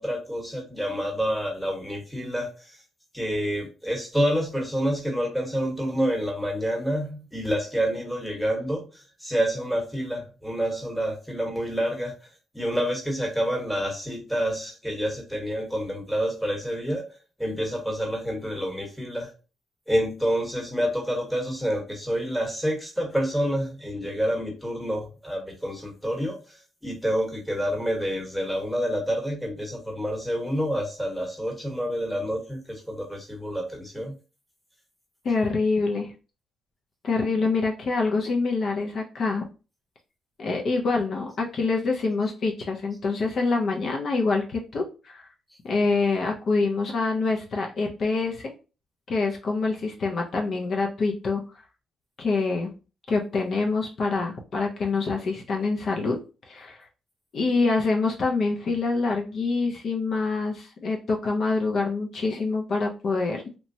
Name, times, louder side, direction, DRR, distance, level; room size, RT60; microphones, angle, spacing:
voice 1, 0.0-2.8 3.1-12.3 12.5-19.3 19.9-34.1, equal, 5° left, 1 dB, 1.1 m, -28 dB
voice 2, 35.2-36.1 37.0-39.4 40.4-45.2 45.6-48.4 49.1-51.4 52.2-52.7 53.1-56.2 56.5-56.8 57.3-63.4, left 3 dB, 55° left, 1 dB, 0.6 m, -25 dB
3.0 x 2.1 x 2.7 m, 0.32 s
cardioid pair, 90°, 0 cm